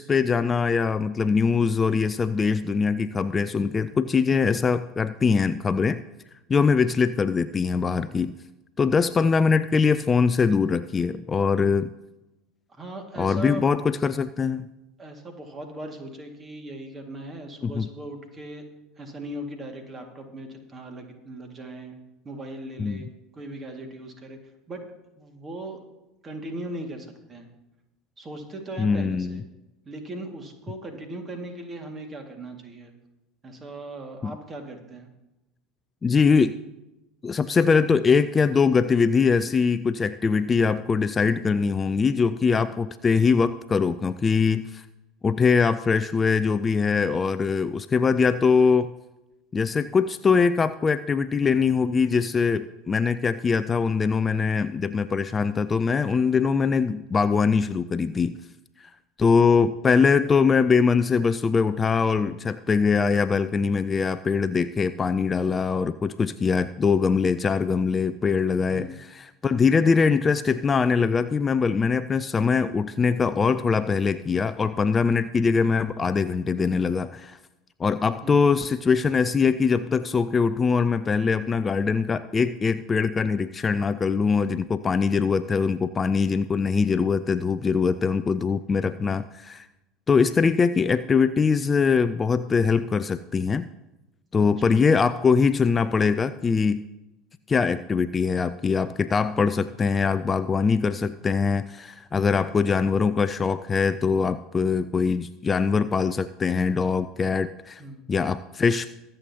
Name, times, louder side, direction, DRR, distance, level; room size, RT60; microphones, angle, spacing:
voice 1, 0.0-6.0 6.5-8.3 8.8-11.9 13.2-14.7 17.6-17.9 22.8-23.1 28.8-29.4 34.2-34.3 36.0-36.5 37.2-44.8 45.2-48.9 49.5-58.4 58.8-58.9 59.2-77.4 77.8-89.7 90.1-93.7 94.3-96.8 97.5-107.8 108.1-108.9, left 5 dB, 25° left, 13 dB, 0.4 m, -22 dB
voice 2, 12.7-13.7 15.0-18.6 19.0-22.0 22.2-23.1 23.3-24.4 24.7-24.8 25.2-25.8 26.2-27.5 28.2-29.4 29.9-32.9 33.4-35.1 68.7-69.0 78.2-78.4 85.5-85.7 94.4-94.5 107.8-108.0, right 1 dB, 25° right, 4 dB, 2.0 m, -38 dB
23.5 x 7.8 x 2.8 m, 0.97 s
figure-of-eight pair, 70°, 0 cm